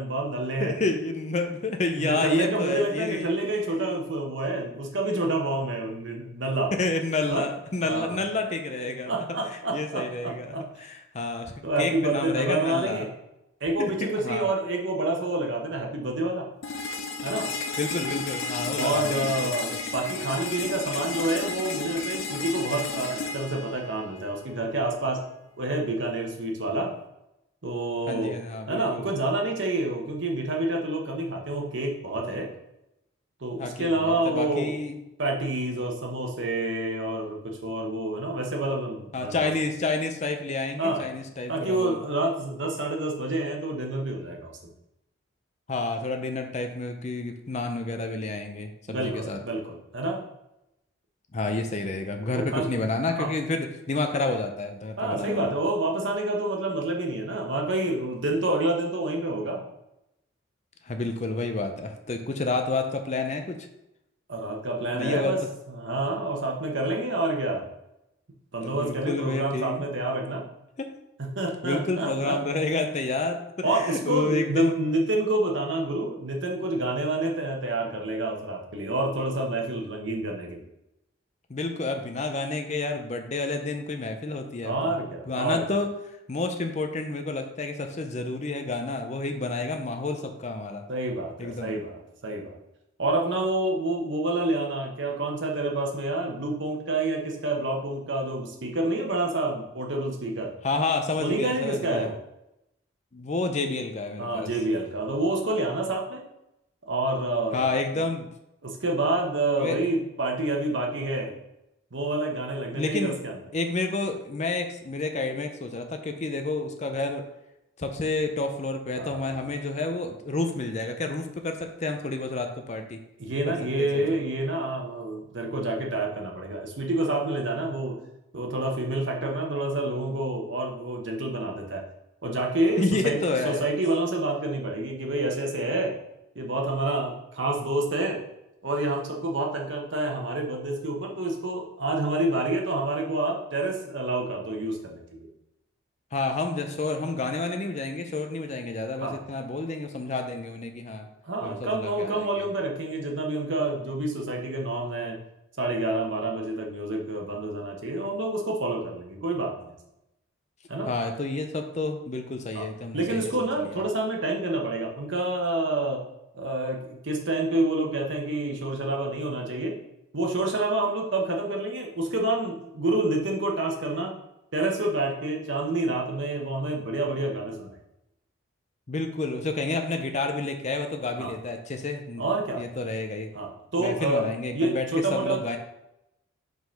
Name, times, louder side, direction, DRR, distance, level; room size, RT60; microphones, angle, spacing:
voice 1, 0.0-0.7 2.0-6.7 7.3-7.5 7.8-8.2 9.1-10.7 11.6-13.1 13.6-16.5 17.2-17.5 18.8-25.2 25.6-26.9 27.6-28.4 28.7-32.5 33.4-34.8 35.2-39.5 40.8-41.1 41.5-44.5 48.9-50.2 52.3-52.7 53.2-53.3 55.0-59.6 64.3-65.4 65.7-67.7 68.5-70.4 71.2-72.3 73.6-80.7 84.6-85.6 90.9-92.6 93.0-100.5 101.2-102.2 104.2-106.2 106.9-108.0 108.6-111.3 111.9-113.3 119.0-119.4 123.2-128.0 128.3-131.8 132.2-133.2 133.4-135.9 136.3-138.2 138.6-145.3 149.0-149.2 151.2-155.2 155.6-159.8 160.7-160.9 162.5-162.6 162.9-166.0 166.3-169.7 170.1-174.1 174.5-177.7 181.2-181.3 182.2-182.6 183.3-184.3 184.5-185.4, right 2 dB, 65° right, 1 dB, 1.1 m, -28 dB
voice 2, 0.6-3.3 3.8-3.9 6.7-9.1 9.7-11.5 11.8-13.0 13.8-14.5 17.8-19.8 28.1-29.1 33.6-35.0 39.1-42.0 45.7-49.4 51.3-55.5 60.8-63.7 64.9-65.4 68.6-69.8 70.8-70.9 71.6-74.8 81.5-85.0 85.3-90.8 91.4-91.8 100.6-102.1 103.1-104.5 107.5-108.3 109.6-109.8 112.7-113.2 113.5-117.2 117.8-123.0 123.3-124.0 132.8-133.7 146.1-151.1 151.4-152.4 160.9-163.8 178.9-182.2 182.6-183.3 183.8-185.6, left 3 dB, 35° left, 6 dB, 0.5 m, -30 dB
sound 1, 16.6-24.6, left 4 dB, 75° left, 0.7 m, -33 dB
5.0 x 3.9 x 5.2 m, 0.86 s
head